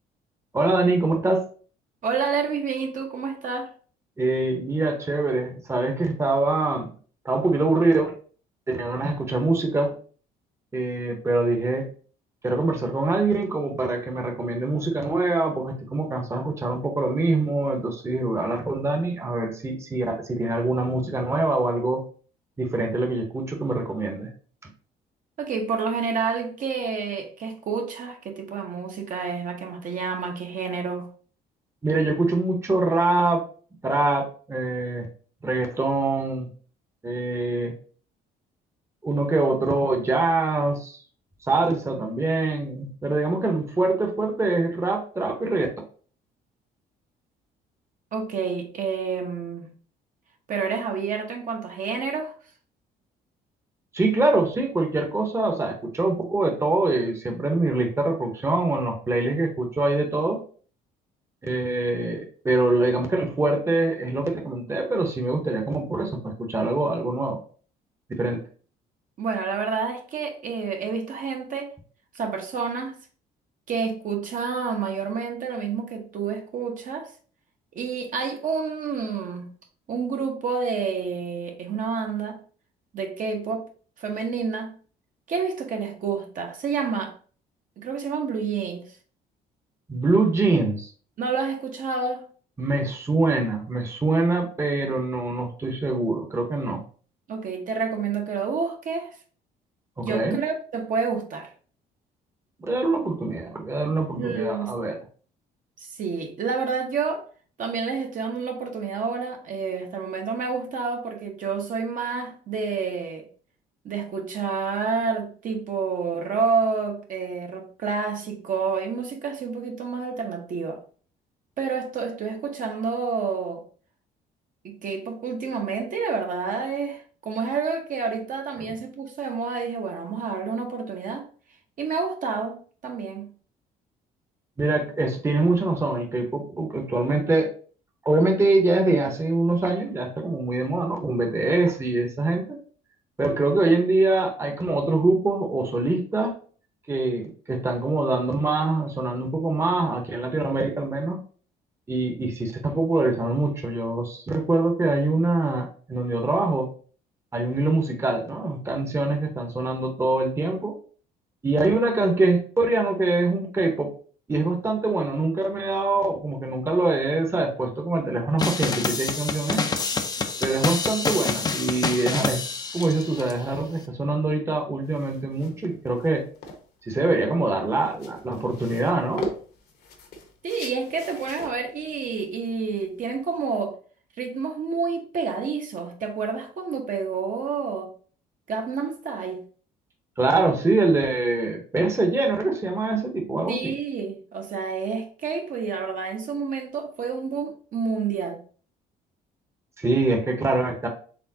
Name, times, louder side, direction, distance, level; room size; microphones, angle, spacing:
voice 1, 0.5-1.4 4.2-6.9 7.2-8.1 8.7-9.9 10.7-11.9 12.4-22.0 22.6-24.3 31.8-33.4 33.8-35.1 35.4-36.5 37.0-37.8 39.0-41.0 41.4-45.7 53.9-60.4 61.5-67.4 68.1-68.4 89.9-90.9 92.6-96.8 100.0-100.4 102.7-104.9 134.6-137.5 138.0-142.6 143.2-146.4 146.9-151.2 151.9-156.7 157.3-160.8 161.4-163.9 164.3-169.6 170.4-172.4 172.7-176.2 176.8-179.3 190.2-193.7 199.8-200.9, right 2 dB, 15° right, 0.8 m, -24 dB
voice 2, 2.0-3.7 25.4-31.1 48.1-49.7 50.5-52.3 69.2-71.7 72.1-73.0 73.7-77.1 77.7-79.5 79.9-82.4 82.9-83.7 84.0-84.7 85.3-87.1 87.8-89.0 91.2-92.3 97.3-99.1 100.0-101.5 104.2-104.7 105.8-107.3 107.6-113.3 113.8-120.8 121.6-123.6 124.6-131.3 131.8-133.3 180.4-183.7 184.2-187.9 188.5-189.4 193.5-198.4, right 5 dB, 50° right, 0.9 m, -29 dB
sound 1, 168.4-173.3, left 4 dB, 25° left, 0.5 m, -27 dB
sound 2, 174.8-183.4, left 2 dB, 70° left, 1.2 m, -41 dB
4.3 x 3.4 x 2.7 m
cardioid pair, 110°, 17 cm